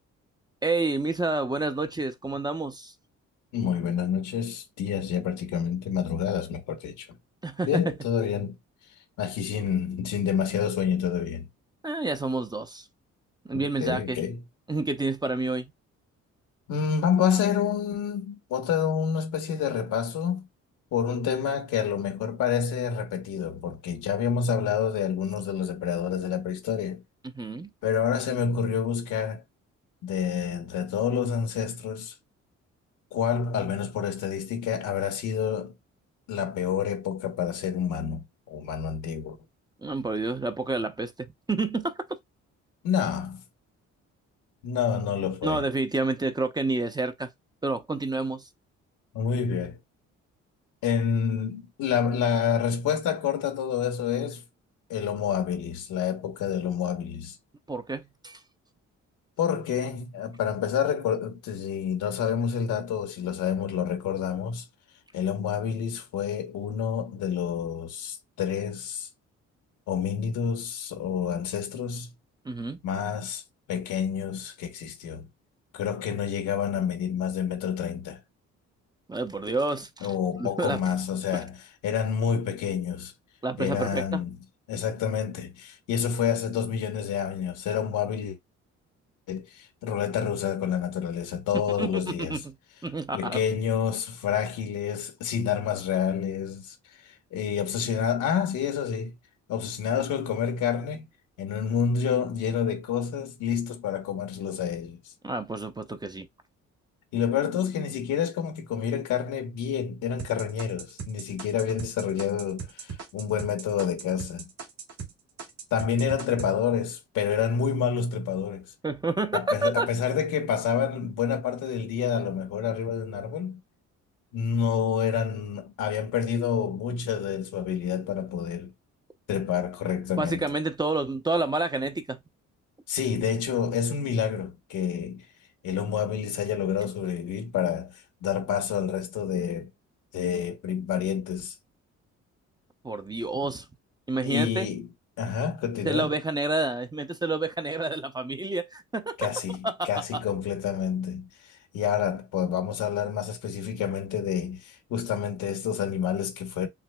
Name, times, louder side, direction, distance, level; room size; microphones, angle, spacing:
voice 1, 0.6-2.9 7.4-7.9 11.8-12.9 13.5-14.2 14.7-15.7 27.2-27.7 39.8-42.2 45.4-47.3 47.6-48.5 57.7-58.4 72.4-72.8 79.1-80.1 80.4-80.8 83.4-84.2 91.8-92.5 92.8-93.4 105.2-106.3 118.8-119.9 130.2-132.2 142.8-143.7 144.1-144.7 145.8-149.3 149.6-150.2, right 2 dB, 15° right, 0.5 m, -29 dB
voice 2, 3.5-7.1 7.6-8.6 9.2-11.5 13.5-14.4 16.7-20.5 20.9-27.0 27.8-29.4 30.0-32.1 33.1-35.7 36.3-39.4 42.8-43.4 44.6-45.6 49.1-49.8 50.8-54.4 54.9-57.4 59.4-64.6 65.1-69.1 69.9-72.1 72.8-73.4 73.7-75.3 75.7-78.2 80.0-83.1 83.6-84.4 84.7-88.4 89.3-92.4 93.1-96.7 97.0-99.2 99.5-101.1 101.4-105.0 107.1-114.4 115.7-118.7 119.3-123.6 124.3-128.7 129.3-130.4 132.9-135.3 135.6-137.9 138.2-139.7 140.1-141.5 144.2-144.9 145.2-146.1 149.2-151.3 151.7-156.7, left 8 dB, 90° left, 1.1 m, -28 dB
sound 1, 110.2-115.1 115.4-116.5, right 6 dB, 60° right, 1.3 m, -38 dB
5.7 x 2.1 x 2.2 m
cardioid pair, 90°, 30 cm